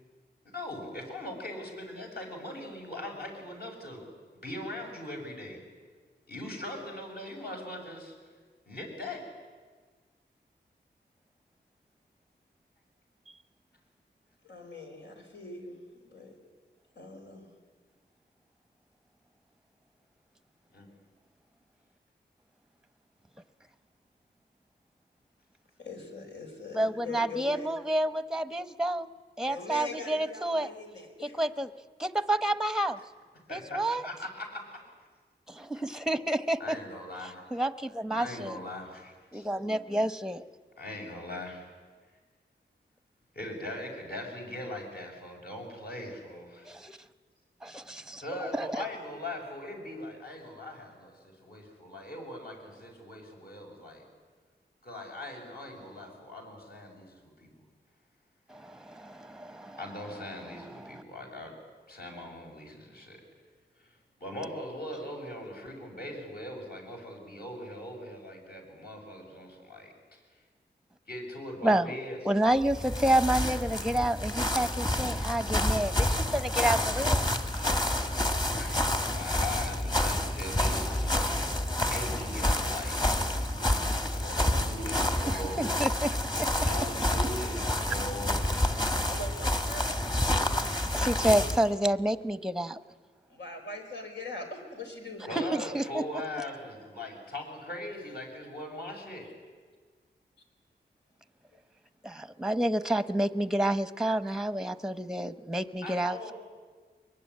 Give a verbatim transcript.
No, if I'm okay with spending that type of money on you, I like you enough to be around you every day. You struggling over there, you might as well just nip that. I mean, I feel you, but I don't know. It's a, it's a, but when I did move in with that bitch though, every time we get into it, he quick to get the fuck out of my house. Bitch, what? I ain't gonna lie. I'm keeping my shit. We gonna nip your shit. I ain't gonna lie. It, it could definitely get like that, folks. Don't play, folks. So, I ain't gonna lie, folks. It be like, I ain't gonna lie, I had a situation, folks. Like, it wasn't like a situation where it was like, cause like, I ain't, I ain't gonna lie, folks. I don't sign leases with people. I don't sign leases with people. Like, I sign my own leases and shit. But motherfuckers was over here on a frequent basis where it was like, motherfuckers be over here, over here like that, but motherfuckers was on some like, get to it about bed. When I used to tell my nigga to get out and he pack his shit, I get mad. Bitch, you finna get out the room. She said, told his ass, make me get out. Why, why you told her to get out? What she do? Uh, four eyes was like talking crazy, like this wasn't my shit. Uh, my nigga tried to make me get out his car on the highway. I told his ass, make me get out.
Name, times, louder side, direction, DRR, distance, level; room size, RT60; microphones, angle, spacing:
voice 1, 0.5-4.0 4.4-5.6 6.3-8.1 8.7-9.2 20.7-20.9 33.5-34.8 36.6-37.5 38.2-39.5 40.8-41.7 43.3-46.7 48.2-54.0 54.8-57.5 59.8-61.5 61.9-63.2 63.8-70.4 71.1-72.2 77.2-81.5 81.8-85.7 86.6-88.6 95.3-99.3 105.8-106.3, left 1 dB, 60° left, 1 dB, 6.8 m, -40 dB
voice 2, 14.4-16.4 17.0-17.5 25.8-27.7 29.4-31.4 89.1-90.1 93.3-95.4, left 2 dB, 85° left, 2 dB, 5.4 m, -42 dB
voice 3, 26.7-29.1 29.4-30.7 31.2-31.7 32.0-33.0 33.5-34.0 35.5-36.8 37.5-38.6 39.3-40.4 46.7-47.0 47.6-48.2 48.5-48.9 58.5-59.8 60.8-61.0 71.6-72.0 72.2-77.3 85.3-86.7 90.9-92.8 95.3-96.0 102.0-106.3, right 1 dB, 5° right, 12 dB, 0.8 m, -29 dB
sound 1, 72.6-91.7, left 1 dB, 25° left, 2.0 m, -29 dB
23.5 x 22.0 x 9.8 m, 1.5 s
wide cardioid pair, 105°, 18 cm